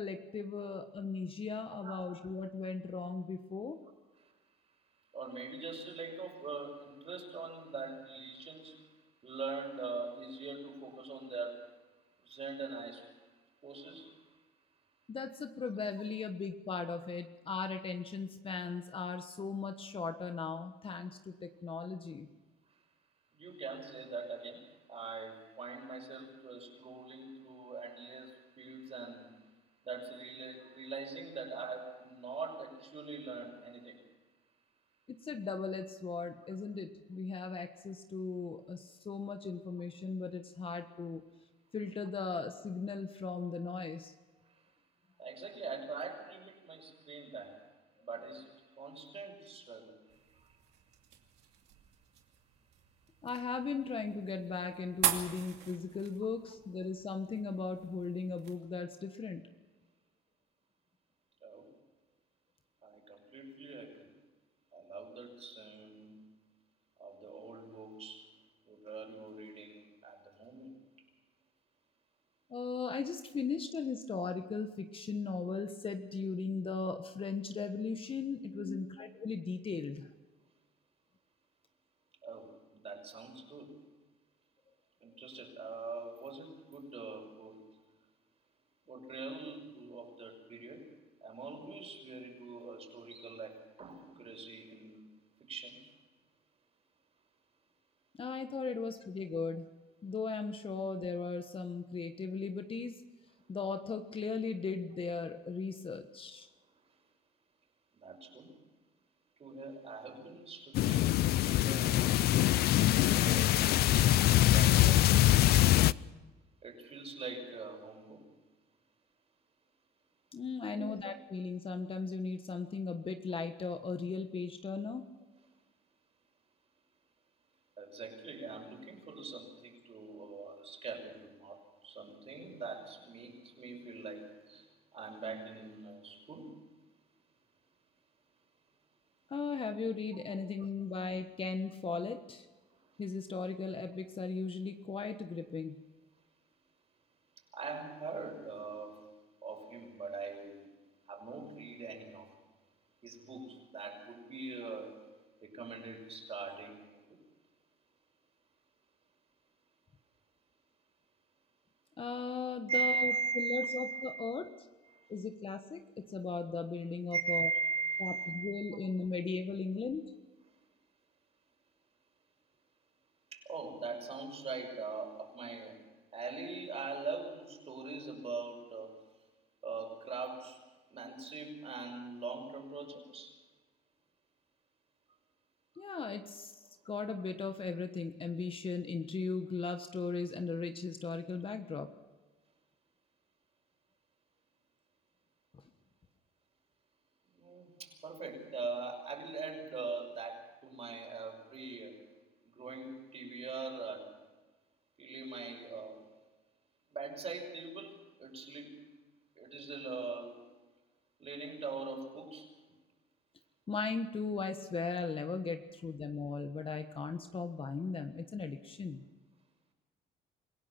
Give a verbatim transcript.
collective uh, amnesia about what went wrong before. Or maybe just a lack of uh, interest on that relations learned uh, easier to focus on their present and ice forces. That's a, probably a big part of it. Our attention spans are so much shorter now thanks to technology. You can say that again. I find myself uh, scrolling through endless fields and that's reali- realizing that I have not actually learned anything. It's a double edged sword, isn't it? We have access to uh, so much information, but it's hard to filter the signal from the noise. Exactly, I try to limit my screen time, but it's constant struggle. I have been trying to get back into reading physical books. There is something about holding a book that's different. Oh, I completely agree. I love that sound of the old books, what are you reading at the moment? Uh, I just finished a historical fiction novel set during the French Revolution. It was incredibly detailed. Oh, that sounds good. Interested. Uh, was it good uh, por- portrayal of that period? I'm always very into historical accuracy in fiction. Uh, I thought it was pretty good, though I'm sure there were some creative liberties. The author clearly did their research. That's good. To hear, I have been struggling with uh, historical fiction lately. It feels like uh, home. Mm, I know that feeling. Sometimes you need something a bit lighter, a real page turner. Exactly. I'm looking for something to uh, scale or something that makes me feel like I'm back in uh, school. Uh, have you read anything by Ken Follett? His historical epics are usually quite gripping. I have heard uh, of him, but I have not read any of his books. That would be uh, recommended starting. Uh, the Pillars of the Earth is a classic. It's about the building of a cathedral in medieval England. Oh, that sounds right uh, up my alley. I love stories about uh, uh, craftsmanship and long-term projects. Yeah, it's got a bit of everything ambition, intrigue, love stories, and a rich historical backdrop. Perfect. Uh, I will add uh, that to my every growing T V R and really my uh, bedside table. It's li- it is the uh, leaning tower of books. Mine too, I swear I'll never get through them all, but I can't stop buying them. It's an addiction.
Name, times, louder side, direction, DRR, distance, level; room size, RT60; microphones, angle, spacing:
voice 1, 0.0-3.8 15.1-22.3 35.1-41.2 41.7-44.1 53.2-59.4 72.5-80.1 98.2-103.0 103.5-106.5 120.3-125.1 139.3-142.5 143.0-145.8 162.0-164.5 165.1-167.5 168.0-170.0 185.8-186.5 186.8-191.9 213.7-219.0, left 4 dB, 30° left, 8 dB, 1.4 m, -38 dB
voice 2, 5.1-8.9 9.2-11.7 12.2-13.3 13.6-14.3 23.3-29.5 29.8-34.0 44.4-44.6 45.2-47.6 48.0-50.0 50.3-50.6 61.4-61.7 62.8-64.1 64.7-66.2 67.0-68.3 68.7-70.8 78.5-78.7 82.2-83.7 85.0-87.6 88.9-90.8 91.2-95.1 95.4-96.0 107.9-108.5 109.4-112.1 113.0-114.3 114.5-115.8 116.6-118.2 120.7-120.9 127.8-136.5 140.1-140.2 142.8-143.0 147.5-149.1 149.4-150.7 151.1-152.3 153.0-155.1 155.4-157.2 162.7-164.3 164.9-165.1 167.1-168.8 173.3-175.8 176.1-178.9 179.6-180.6 180.9-183.4 197.3-202.0 202.4-204.2 205.0-206.0 206.9-208.8 209.4-210.4 211.2-212.5, right 4 dB, 35° right, 3 dB, 6.2 m, -42 dB
sound 1, 50.1-58.6, right 11 dB, 80° right, 2.6 m, -41 dB
sound 2, 110.7-115.9, left 14 dB, 70° left, 0.5 m, -24 dB
27.5 x 16.5 x 5.9 m, 1.2 s
cardioid pair, 110°, 17 cm